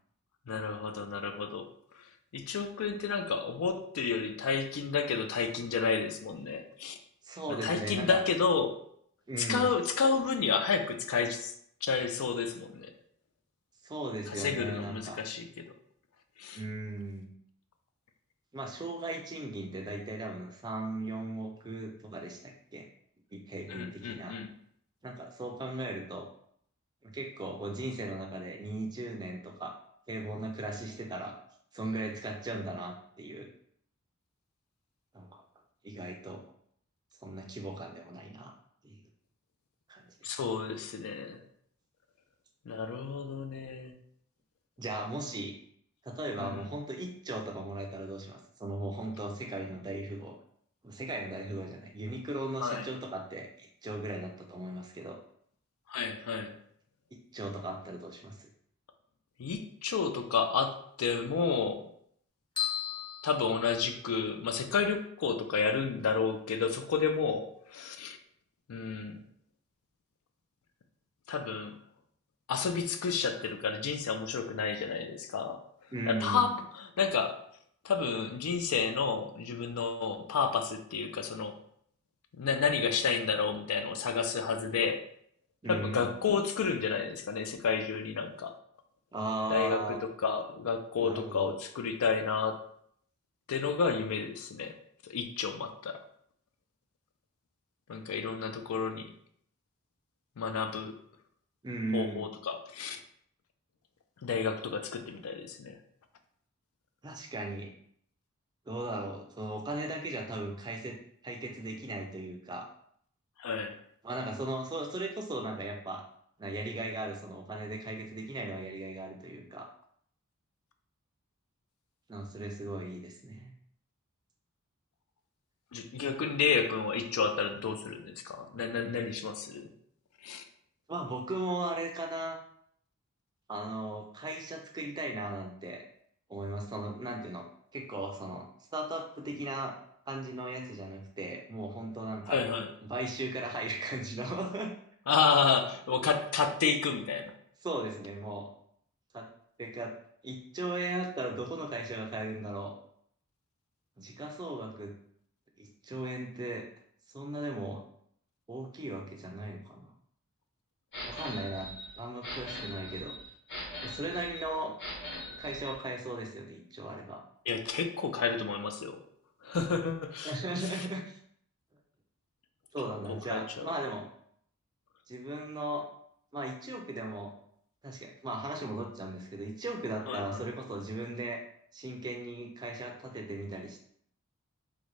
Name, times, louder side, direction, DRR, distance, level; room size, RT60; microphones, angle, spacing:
voice 1, 0.5-1.7 2.3-7.0 7.5-8.8 9.4-11.5 11.8-12.9 14.3-15.7 16.4-16.6 23.7-24.5 40.2-41.4 42.7-43.9 46.4-46.6 52.6-52.9 55.9-56.5 59.4-61.9 63.2-68.2 68.7-69.2 71.3-71.8 72.5-75.6 76.1-77.4 77.8-81.6 82.4-85.1 85.7-88.6 89.5-90.0 90.2-92.6 93.5-94.8 95.0-96.0 97.9-99.1 100.4-101.0 101.9-103.0 104.2-105.8 113.4-113.8 125.7-129.7 130.2-130.4 142.3-142.7 145.1-147.3 167.5-169.0 169.4-170.3 170.7-170.8 173.3-173.7 180.1-180.4, left 5 dB, 85° left, 7 dB, 0.4 m, -31 dB
voice 2, 7.2-8.2 9.3-9.7 13.8-15.2 16.5-17.3 18.5-22.9 23.3-24.3 25.0-26.3 27.0-29.7 30.1-31.4 31.7-33.5 35.1-35.4 35.8-36.4 37.2-38.5 38.8-39.0 39.9-40.4 44.8-45.5 46.0-50.4 50.8-55.2 57.1-58.5 75.9-76.5 85.6-86.1 89.1-90.0 91.0-91.5 101.6-102.3 107.0-107.7 108.7-111.0 111.2-112.7 114.0-116.0 116.4-119.7 122.1-123.5 130.9-132.4 133.5-135.8 136.3-137.5 137.7-138.4 138.7-139.7 140.1-142.4 142.9-144.7 147.6-148.5 149.1-149.3 149.6-149.9 150.2-152.7 154.0-154.9 155.6-156.6 157.1-157.8 158.5-159.9 161.0-161.7 162.0-163.2 163.8-164.7 165.4-167.2 170.2-171.2 172.7-174.1 175.1-175.8 176.3-177.3 177.8-181.4 181.7-183.8, right 1 dB, 20° right, 3 dB, 0.4 m, -37 dB
sound 1, 62.6-64.3, left 10 dB, 20° left, 0.6 m, -36 dB
sound 2, 160.9-165.7, left 1 dB, 55° left, 1.2 m, -41 dB
3.8 x 2.1 x 3.1 m, 0.66 s
head